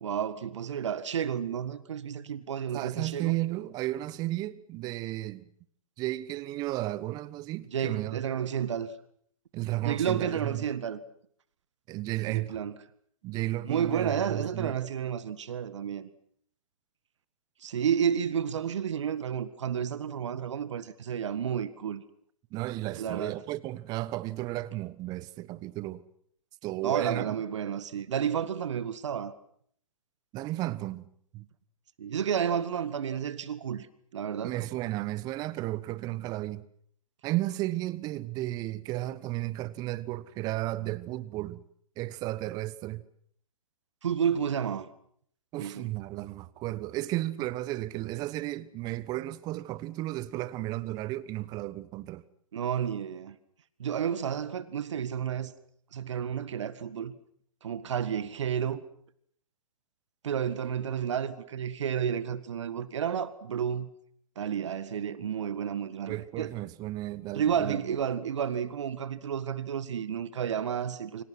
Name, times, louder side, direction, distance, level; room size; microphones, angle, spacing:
voice 1, 0.0-3.3 7.7-8.9 9.8-11.0 12.3-12.7 13.6-16.1 17.6-22.0 23.0-23.4 26.8-29.3 32.0-33.9 34.1-34.6 44.0-44.9 45.6-45.9 52.5-53.4 53.8-55.5 55.9-57.1 57.6-58.8 60.2-63.9 64.4-66.5 67.3-71.2, right 8 dB, 55° right, 1.8 m, -31 dB
voice 2, 2.7-5.5 6.0-8.2 9.5-10.7 11.9-12.6 13.2-14.8 22.5-26.0 26.6-27.4 30.3-31.1 31.3-31.5 34.4-36.6 37.2-41.6 42.0-43.0 45.5-52.2 66.1-67.8, right 16 dB, 20° right, 1.1 m, -33 dB
29.0 x 25.0 x 6.2 m
figure-of-eight pair, 130°, 18 cm